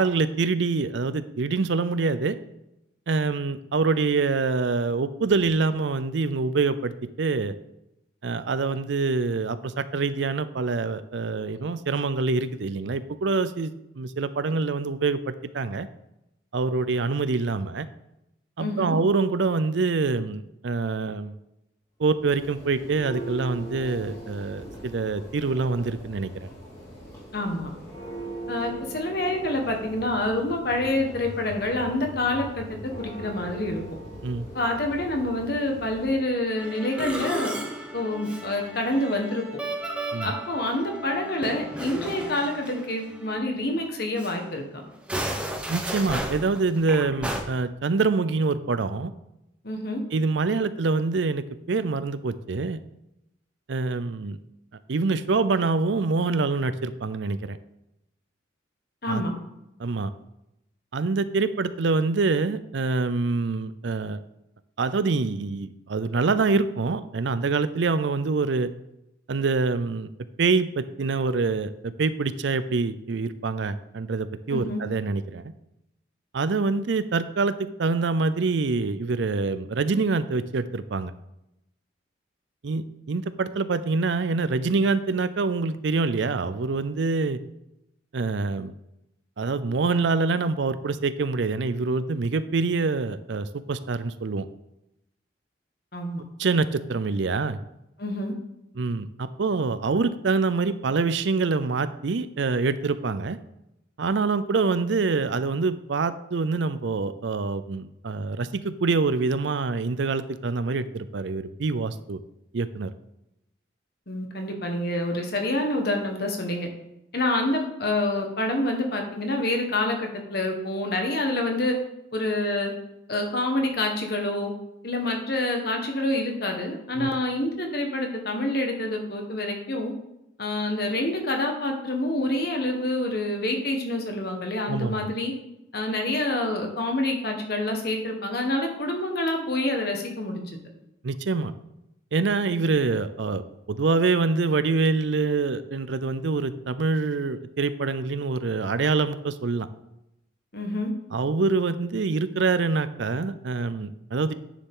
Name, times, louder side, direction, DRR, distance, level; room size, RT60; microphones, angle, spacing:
voice 1, 0.0-2.4 3.1-6.9 7.2-7.5 8.2-15.9 16.5-17.9 18.6-21.4 22.0-26.5 34.2-34.5 40.1-40.3 45.7-49.1 50.1-52.8 53.7-54.4 54.9-57.6 59.1-59.2 59.8-60.1 60.9-64.2 64.8-68.7 69.3-70.1 70.4-75.5 76.3-81.1 82.6-87.4 88.1-88.7 89.4-94.5 96.4-97.6 98.8-103.4 104.0-112.2 112.5-112.9 127.0-127.1 134.7-135.1 141.0-141.5 142.1-149.7 151.1-154.3, right 4 dB, 65° right, 13 dB, 0.5 m, -25 dB
voice 2, 18.6-18.9 27.3-27.7 28.5-33.8 34.5-37.5 37.9-39.4 40.2-44.8 49.6-50.0 59.0-59.3 74.5-74.8 95.9-96.2 98.0-98.3 114.1-116.7 117.1-121.7 122.1-122.7 123.1-124.5 124.8-129.9 130.4-135.3 135.7-140.4 150.5-150.9, left 1 dB, 50° left, 3 dB, 1.5 m, -27 dB
Church bell, 22.2-36.3, right 1 dB, 20° left, 2.7 m, -41 dB
Musical instrument, 36.6-43.4 43.7-43.9 44.2-44.3 44.9-47.4, right 1 dB, 5° right, 0.8 m, -34 dB
9.9 x 6.9 x 3.8 m, 0.86 s
head